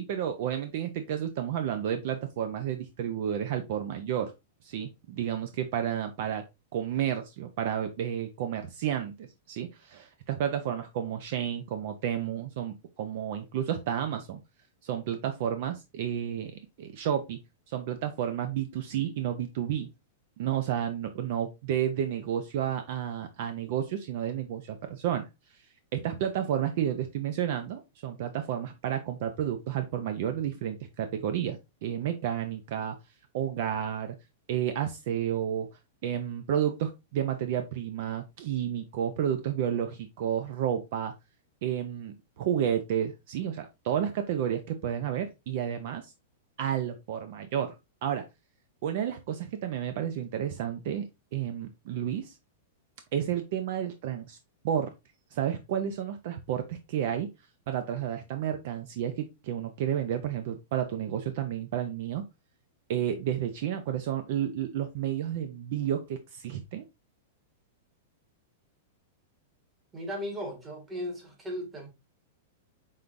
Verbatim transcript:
pero obviamente en este caso estamos hablando de plataformas de distribuidores al por mayor, ¿sí? Digamos que para, para comercio, para eh, comerciantes, ¿sí? Estas plataformas como Shein, como Temu, son como incluso hasta Amazon, son plataformas, eh, Shopee, son plataformas B dos C y no B dos B, ¿no? O sea, no, no de, de negocio a, a, a negocio, sino de negocio a persona. Estas plataformas que yo te estoy mencionando son plataformas para comprar productos al por mayor de diferentes categorías, eh, mecánica, hogar, eh, aseo, eh, productos de materia prima, químicos, productos biológicos, ropa, eh, juguetes, ¿sí? O sea, todas las categorías que pueden haber y además al por mayor. Ahora, una de las cosas que también me pareció interesante, eh, Luis, es el tema del transporte. ¿Sabes cuáles son los transportes que hay para trasladar esta mercancía que, que uno quiere vender, por ejemplo, para tu negocio también, para el mío, eh, desde China? ¿Cuáles son los medios de envío que existen? Mira, amigo, yo pienso que el,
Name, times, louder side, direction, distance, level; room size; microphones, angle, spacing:
voice 1, 0.0-4.3 4.6-6.4 6.7-14.4 14.8-16.5 16.8-17.4 17.7-19.9 20.4-25.3 25.9-33.0 33.3-34.2 34.5-35.7 36.0-41.1 41.6-46.1 46.6-47.8 48.0-48.2 48.8-52.4 53.1-54.4 54.6-54.9 55.3-57.3 57.7-62.3 62.9-66.8, right 9 dB, 50° right, 0.5 m, -31 dB
voice 2, 69.9-71.9, equal, 10° right, 1.2 m, -36 dB
5.5 x 3.4 x 2.5 m
supercardioid pair, 170°, 0 cm